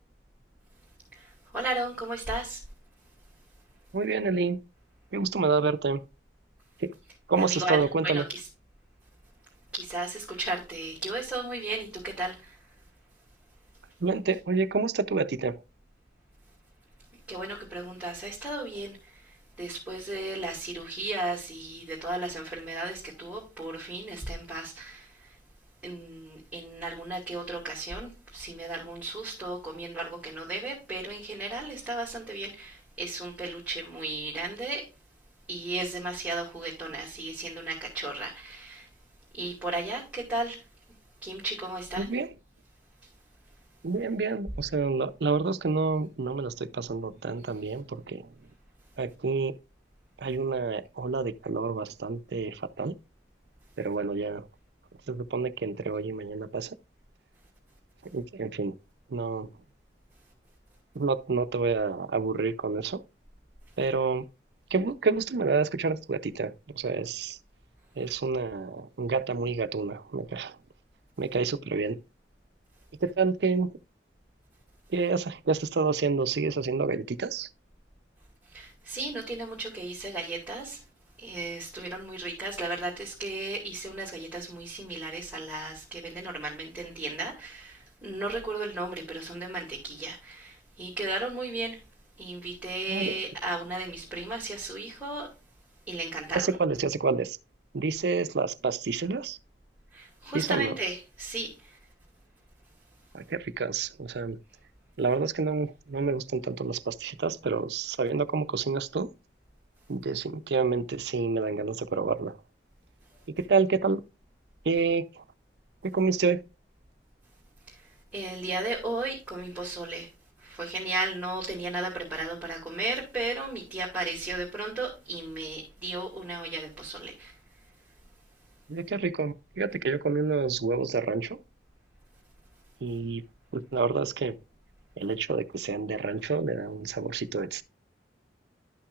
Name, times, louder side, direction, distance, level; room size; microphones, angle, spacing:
voice 1, 1.1-2.6 7.3-8.5 9.7-12.6 17.3-25.4 25.8-34.9 35.5-38.9 39.3-40.6 41.2-42.2 78.5-80.8 81.2-91.8 92.2-95.3 95.9-96.5 99.9-101.8 117.7-120.1 120.4-127.4, right 2 dB, 5° right, 2.2 m, -35 dB
voice 2, 3.9-4.6 5.1-6.0 6.8-6.9 7.3-8.3 14.0-15.6 42.0-42.3 43.8-48.3 49.0-49.6 50.2-52.9 53.8-54.5 55.1-56.8 58.1-58.7 59.1-59.5 60.9-63.0 63.8-64.3 64.7-67.4 68.0-70.6 71.2-72.0 73.0-73.8 74.9-77.5 92.9-93.1 96.3-97.4 97.7-99.4 100.3-100.7 103.1-104.4 105.0-109.1 109.9-112.4 113.4-114.0 114.6-115.2 115.8-116.4 128.7-131.4 132.8-133.2 133.5-134.4 135.0-137.6, right 4 dB, 65° right, 0.5 m, -28 dB
11.5 x 5.8 x 2.4 m
head